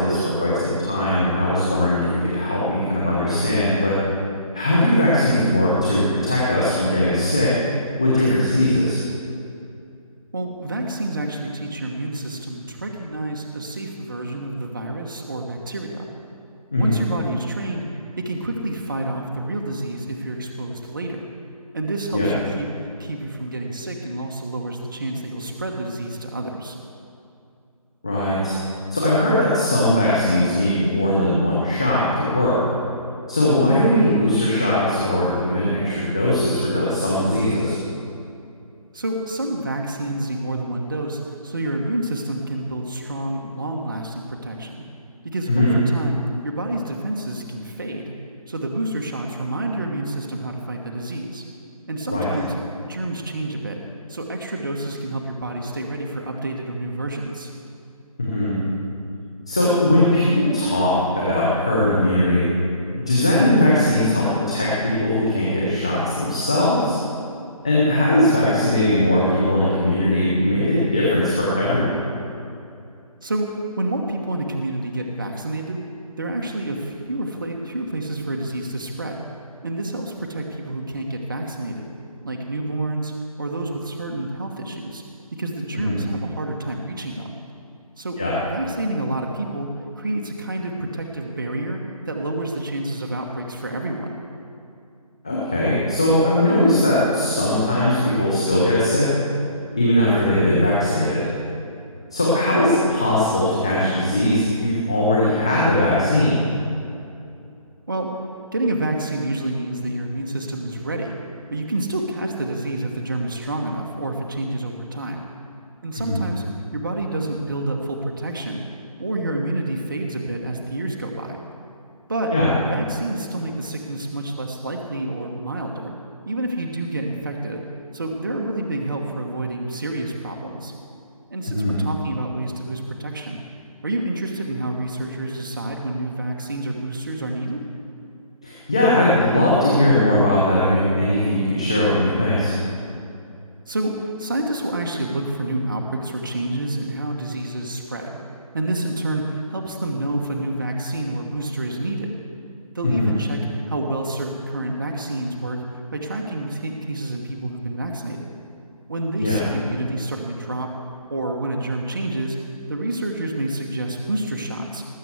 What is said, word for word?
this for quite some time, and I was wondering if you could help me kind of understand. But how do vaccines work to protect us from getting sick with different diseases? Well, vaccines actually teach your immune system to recognize a safe version of the virus or bacteria. Once your body is trained, it can quickly fight off the real disease if you're exposed later. And this helps you Yeah. keep, keep you from getting sick and also lowers the chance that you'll spread the disease to others. Right. So I've heard that some vaccines need more than one shot to work. So why do we need booster shots or even extra doses for the- some diseases? So, some vaccines need more than one dose so your immune system can build strong, long lasting protection. Because over Hmm. time, your body's defenses can fade. So, the booster shots remind your immune system how to fight the disease. And Right. sometimes germs change a bit, so extra doses can help your body stay ready for updated or new versions. Hmm. So when people talk about herd immunity, does that mean vaccines help protect people who can't get shots themselves? And has vaccinating more people in the community made a difference for everyone? So, when more people in a community get vaccinated, there are actually a fewer, fla- fewer places for a disease to spread. And this helps protect people who can't get vaccinated, like newborns or those with certain health issues, because the germs have a harder time reaching them. So, Yeah. vaccinating a lot of people creates a kind of protective barrier that lowers the chances of outbreaks for everyone. Okay. So I've noticed that sometimes people still get sick even after they've been vaccinated. So how is it possible to catch disease if you already have the vaccine? Well, getting a vaccine usually means that your immune system is ready, but you can still catch the disease if the germ is strong enough or if it changes over time. And sometimes your body doesn't build up full protection, or your immunity fades a bit as the years go by. But Yeah. vaccines still make the sickness much less likely or milder, even if you do get infected, so they're a really big help for avoiding serious problems. And since we're Mhm. talking about ways to boost protection, are you interested in how researchers decide when new vaccines or boosters are needed? Yeah, I'd love to hear more about that. Maybe anything you can share with me. Thanks. So, scientists will actually look for new outbreaks or changes in how diseases spread, and this in turn helps them know if a new vaccine or booster is needed. They'll even check Hmm. how well certain current vaccines work by tracking ca- cases in people who've been vaccinated. When they see Yeah. immunity starting to drop, or when a germ changes, the researchers may suggest booster shots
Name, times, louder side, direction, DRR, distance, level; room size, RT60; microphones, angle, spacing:
voice 1, 0.0-3.9 4.5-7.5 8.0-9.0 16.7-16.9 22.1-22.3 28.0-28.5 28.9-32.6 33.3-37.7 45.5-45.8 52.1-52.3 58.2-58.6 59.5-62.4 63.0-66.9 67.6-71.9 85.7-86.0 88.2-88.3 95.2-99.1 99.7-101.2 102.1-106.3 115.9-116.2 122.3-122.5 131.5-131.8 138.4-142.5 152.8-153.1 159.2-159.4, left 1 dB, 10° left, -8 dB, 0.7 m, -19 dB
voice 2, 10.3-16.1 16.8-17.9 18.2-21.2 21.7-26.8 38.9-44.8 45.2-46.2 46.4-48.1 48.5-51.4 51.9-52.5 52.8-53.8 54.1-57.5 73.2-73.5 73.8-75.8 76.2-79.2 79.6-81.9 82.2-83.1 83.4-85.0 85.4-87.3 88.0-88.2 88.5-89.7 90.0-91.8 92.1-94.2 107.9-108.1 108.5-111.1 111.5-115.2 115.8-116.4 116.7-118.6 119.0-121.4 122.1-122.3 122.7-125.9 126.2-127.6 127.9-130.7 131.3-133.4 133.8-137.6 143.7-148.2 148.5-152.1 152.7-153.4 153.7-155.6 155.9-158.3 158.9-160.7 161.1-162.4 162.7-164.8, right 1 dB, 35° right, 1 dB, 1.2 m, -28 dB
19.5 x 6.8 x 8.0 m, 2.6 s
figure-of-eight pair, 170°, 19 cm